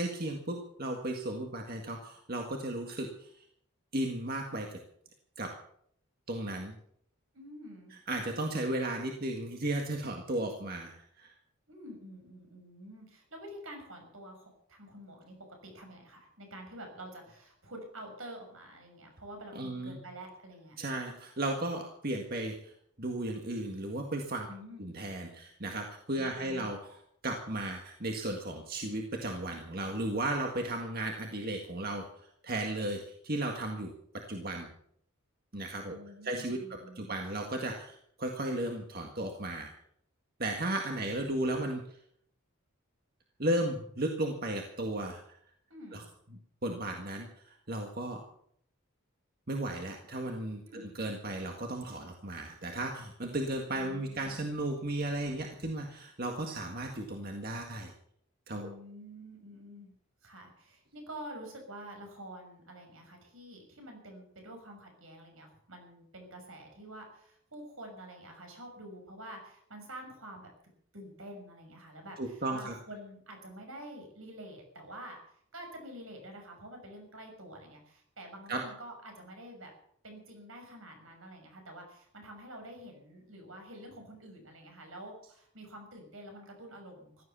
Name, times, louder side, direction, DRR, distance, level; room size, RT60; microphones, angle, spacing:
voice 1, 0.0-3.3 3.9-4.8 5.4-5.5 6.3-6.7 8.1-11.3 19.5-20.0 20.8-22.7 23.0-24.5 24.8-27.0 27.2-33.9 34.3-34.7 35.5-36.0 36.2-39.7 40.4-42.0 43.4-45.2 45.9-46.0 46.6-48.2 49.5-57.9 58.5-58.7 72.2-72.7 78.5-78.6, right 1 dB, 45° right, 2 dB, 1.8 m, -35 dB
voice 2, 7.3-8.0 11.7-20.8 24.5-25.0 26.2-26.8 35.9-37.1 45.7-46.1 50.6-50.9 58.5-59.9 60.2-70.5 70.9-79.7 80.0-87.2, right 1 dB, 75° right, 3 dB, 6.2 m, -48 dB
16.0 x 13.0 x 6.9 m, 0.67 s
head